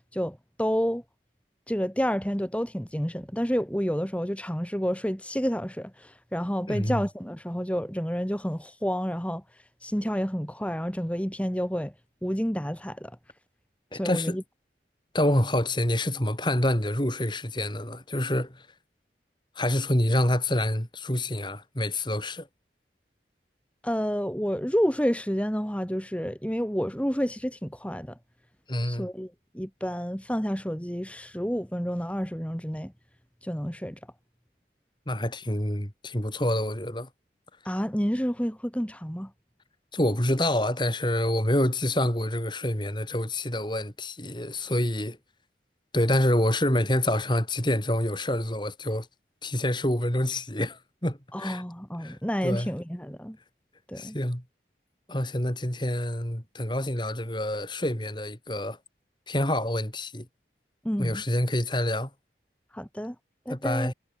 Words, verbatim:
就都这个第二天就都挺精神的。但是我有的时候就尝试过睡七个小时，然后被叫醒的时候就整个人就很慌，然后心跳也很快，然后整个一天就会无精打采的。所以但是，我就一但我很好奇，你是怎么判断你的入睡时间的呢？就是还是说你让它自然苏醒啊？每次都是。呃，我入睡时间的话，就是因为我入睡其实挺快的，所嗯，以一般放下手机十五分钟到二十分钟之内就能睡着。那还挺挺不错的，我觉得。啊，您是会会更长吗？这我不知道啊，但是我没有计算过这个睡眠的周期的问题，所以对，但是我是每天早上几点钟有事儿做，我就提前十五分钟起。哦哦，那也对，挺厉害的。对，行，啊，行，那今天很高兴聊这个睡眠的一个偏好问题，我们有嗯，时间可以再聊，好的，拜拜拜。拜。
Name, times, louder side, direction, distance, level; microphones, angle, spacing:
voice 1, 0.1-1.0 1.7-9.4 9.8-11.9 12.2-13.1 13.9-14.4 23.8-28.1 28.8-32.9 33.4-34.0 37.7-39.3 51.3-53.4 53.9-54.2 60.8-61.2 62.7-63.2 63.5-63.9, equal, 5° left, 3.7 m, -29 dB
voice 2, 6.7-7.0 13.9-14.4 15.1-18.7 19.6-22.5 28.7-29.1 35.1-37.1 39.9-45.2 45.9-49.1 49.4-51.6 52.0-52.2 52.4-52.7 53.9-54.4 55.1-58.8 59.3-60.3 61.0-62.1 63.5-63.9, left 1 dB, 25° left, 4.5 m, -27 dB
head